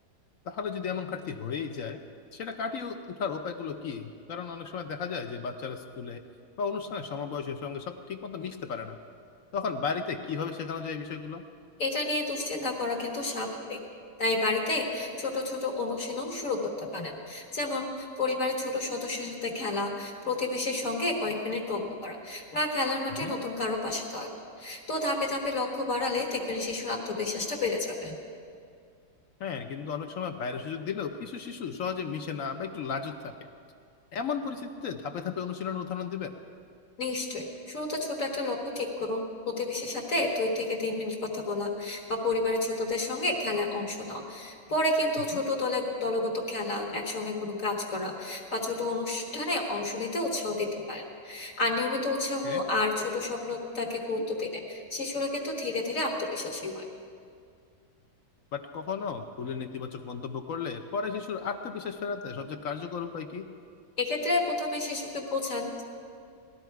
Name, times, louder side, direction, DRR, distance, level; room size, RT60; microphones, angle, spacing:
voice 1, 0.4-2.0 2.3-6.2 6.6-9.0 9.5-11.4 23.2-23.4 29.4-33.3 34.1-36.3 45.3-45.4 52.4-52.6 58.5-63.5, left 6 dB, 65° left, 6 dB, 0.8 m, -34 dB
voice 2, 11.8-13.8 14.2-24.3 24.6-28.1 37.0-39.2 39.6-56.9 64.0-65.8, left 2 dB, 50° left, -1 dB, 1.7 m, -30 dB
18.5 x 12.0 x 4.6 m, 2.3 s
omnidirectional pair, 1.9 m